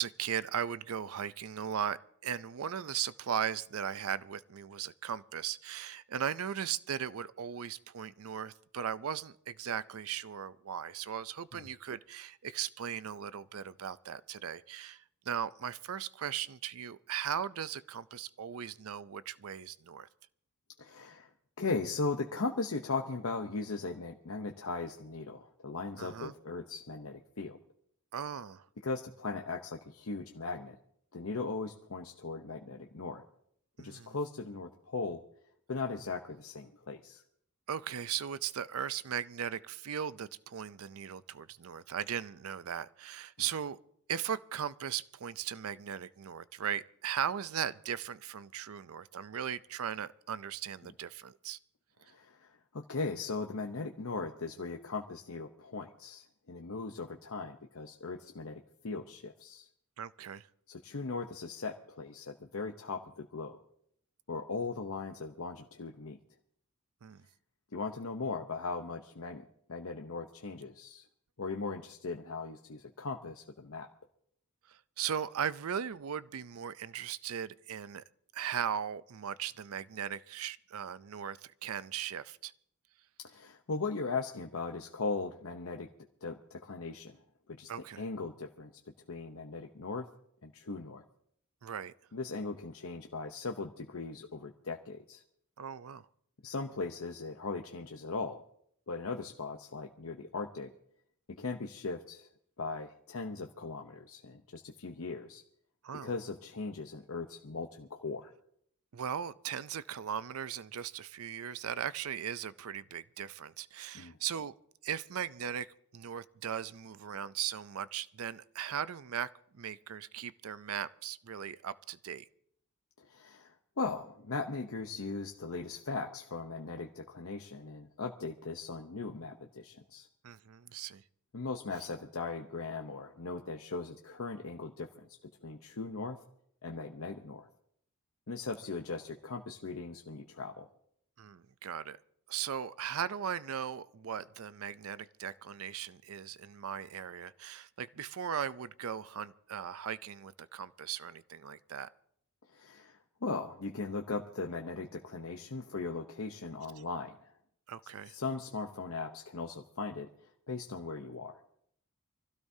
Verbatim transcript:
As a kid, I would go hiking a lot, and one of the supplies that I had with me was a compass. And I noticed that it would always point north, but I wasn't exactly sure why. So I was hoping you Mhm. could explain a little bit about that today. Now, my first question to you, how does a compass always know which way is north? Okay, so the compass you're talking about uses a mag- magnetized needle that lines up Uh-huh. with Earth's magnetic field. Ah, Because the planet acts like a huge magnet, the needle always points toward magnetic north, which is mm. close to the North Pole, but not exactly the same place. Okay, so it's the Earth's magnetic field that's pulling the needle towards north. I didn't know that. Mhm. So, if a compass points to magnetic north, right, how is that different from true north? I'm really trying to understand the difference. Okay, so the magnetic north is where your compass needle points, and it moves over time because Earth's magnetic field shifts. Okay. So true north is a set place at the very top of the globe, where all the lines of longitude meet. Hmm. Do you want to know more about how much mag- magnetic north changes? Or are you more interested in how I used to use a compass with a map? So, I really would be more interested in how much the magnetic sh- uh, north can shift. Well, what you're asking about is called magnetic de- de- declination, which is the Okay. angle difference between magnetic north and true north. Right. This angle can change by several degrees over decades. Oh, wow. In some places, it hardly changes at all, but in other spots, like near the Arctic, it can be shifted by tens of kilometers in just a few years Oh. because of changes in Earth's molten core. Well, tens of kilometers in just a few years, that actually is a pretty big difference. Mm. So, if magnetic north does move around so much, then how do map makers keep their maps really up to date? Well, map makers use the latest facts from magnetic declination and update this on new map editions. Mm-hmm. See. Most maps have a diagram or note that shows the current angle difference between true north and magnetic north. And this helps you adjust your compass readings when you travel. Mm, got it. So, how do I know what the magnetic declination is in my area? Like before I would go hunt, uh, hiking with a compass or anything like that. Well, you can look up the magnetic declination for your location online. Okay. Some smartphone apps can also find it based on where you are.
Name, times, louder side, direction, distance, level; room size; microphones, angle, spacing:
voice 1, 0.0-20.1 26.0-26.3 28.1-28.7 33.8-34.2 37.7-43.8 44.1-51.6 60.0-60.5 67.0-67.2 74.7-78.0 78.3-82.5 87.7-88.0 91.6-91.9 95.6-96.1 105.8-106.1 108.9-114.5 114.8-115.7 115.9-119.3 119.5-122.3 130.2-131.0 141.2-142.0 142.3-151.9 157.7-158.1, right 8 dB, 70° right, 0.5 m, -38 dB
voice 2, 20.8-21.3 21.6-27.6 28.8-30.7 31.1-33.2 33.8-35.2 35.7-37.2 52.0-59.7 60.7-63.6 64.3-66.2 67.7-71.0 71.4-73.9 83.2-85.9 86.2-87.2 87.6-87.7 88.0-88.7 89.1-90.1 90.4-91.0 92.1-95.2 96.4-98.4 98.9-100.7 101.4-102.3 102.6-105.4 106.0-108.3 113.9-114.2 123.0-130.1 131.3-135.0 135.4-136.2 136.6-137.5 138.3-140.7 152.5-157.3 158.1-161.3, left 4 dB, 70° left, 0.8 m, -38 dB
25.0 x 16.0 x 2.7 m
head